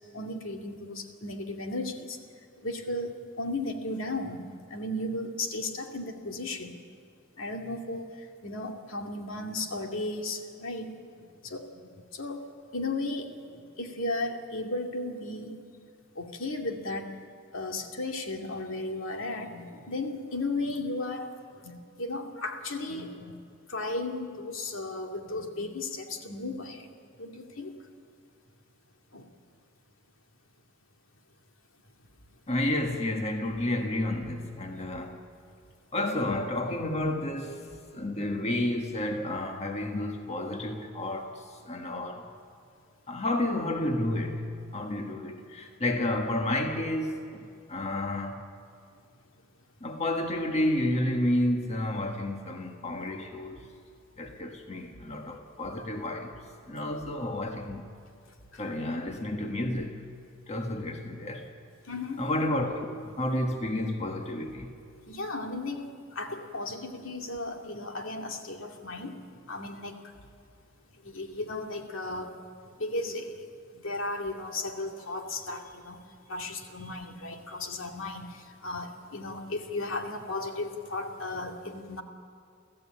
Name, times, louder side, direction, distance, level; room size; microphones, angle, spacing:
voice 1, 0.1-2.2 2.6-3.1 3.4-6.8 7.4-8.1 8.4-10.9 11.4-11.7 12.1-12.4 12.7-15.6 16.2-17.1 17.5-21.4 21.6-23.4 23.7-26.9 27.2-27.7 29.1-29.3 61.9-62.3 65.1-65.8 66.2-70.0 71.0-72.4 72.8-73.5 73.7-76.0 76.3-82.0, left 2 dB, 75° left, 2.3 m, -35 dB
voice 2, 32.5-35.2 35.9-37.7 37.9-42.3 43.1-48.4 49.8-53.6 54.2-56.4 56.7-57.9 58.6-60.1 60.5-61.5 62.2-64.7, left 1 dB, 35° left, 1.6 m, -31 dB
30.0 x 14.5 x 8.8 m
head